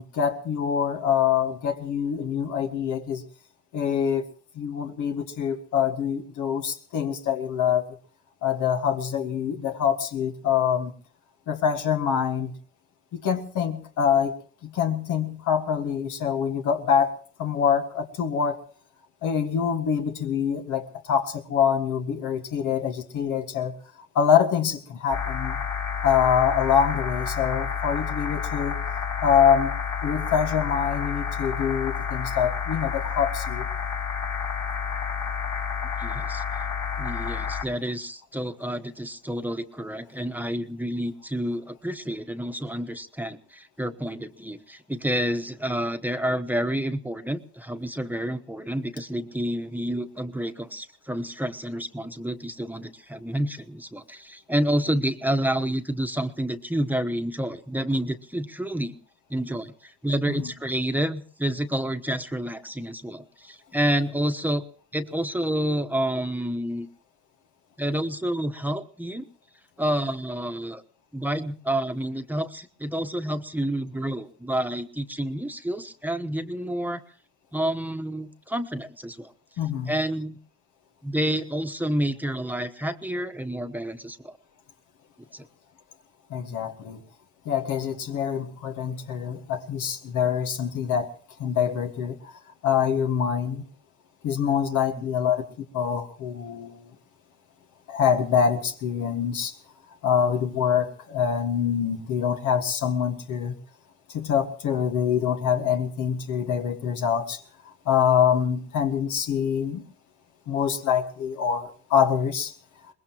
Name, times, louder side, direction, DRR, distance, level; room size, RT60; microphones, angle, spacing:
voice 1, 0.0-3.2 3.7-4.3 4.6-8.0 8.4-10.9 11.5-12.5 13.1-14.3 14.6-18.6 19.2-23.7 24.2-25.6 26.0-28.9 29.2-29.7 30.0-33.6 60.4-60.5 79.6-79.9 86.3-87.0 87.5-91.1 91.4-92.3 92.6-93.6 94.2-96.8 97.9-99.5 100.0-103.6 104.1-107.4 107.9-109.8 110.5-112.5, left 8 dB, 90° left, 6 dB, 1.8 m, -25 dB
sound 1, 25.1-37.6, left 6 dB, 65° left, 3.7 m, -30 dB
voice 2, 36.0-36.4 37.0-58.9 59.3-64.6 64.9-66.9 67.8-69.3 69.8-70.8 71.1-77.0 77.5-79.3 79.9-80.4 81.0-84.4 85.3-85.4 95.0-95.1, right 1 dB, 5° right, 6 dB, 1.1 m, -29 dB
23.0 x 20.5 x 3.0 m, 0.41 s
cardioid pair, 90°, 30 cm